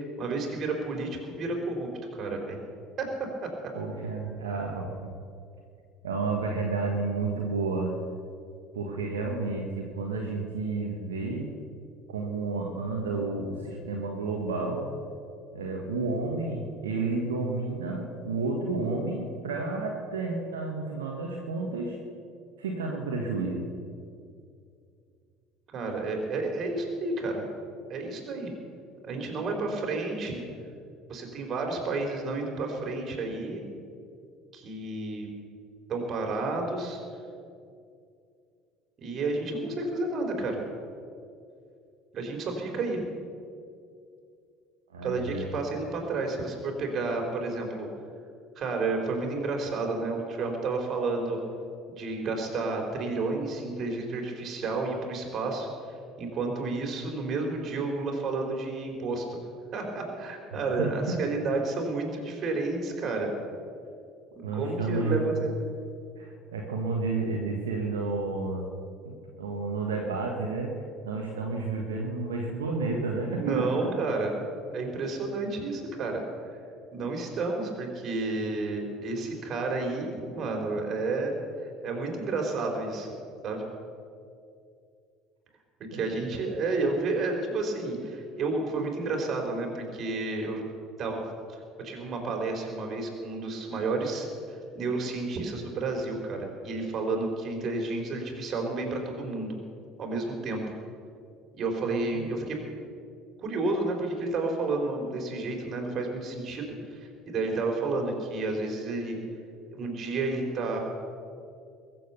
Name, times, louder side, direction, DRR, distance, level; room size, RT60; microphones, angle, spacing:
voice 1, 0.2-2.6 3.0-3.1 25.7-27.5 27.9-28.5 29.0-30.4 31.1-33.6 34.5-35.3 35.9-37.0 39.0-40.6 42.1-43.0 45.0-47.9 48.6-51.4 51.9-59.2 59.7-63.3 64.3-65.5 73.3-74.3 74.7-76.2 76.9-81.3 81.6-83.1 83.4-83.6 85.9-90.6 91.0-91.2 91.5-91.6 91.8-99.6 100.0-100.6 101.5-102.6 103.4-109.2 109.7-110.8, right 3 dB, 45° right, 2 dB, 3.7 m, -31 dB
voice 2, 3.7-5.1 6.0-7.9 8.7-11.5 12.1-14.9 15.5-22.0 22.6-23.7 44.9-45.5 60.5-60.9 64.4-65.3 66.2-68.7 69.0-70.7 71.0-73.7 85.9-86.1 101.9-102.5, right 3 dB, 75° right, 0 dB, 1.5 m, -31 dB
22.0 x 7.7 x 6.9 m, 2.4 s
figure-of-eight pair, 60°, 0 cm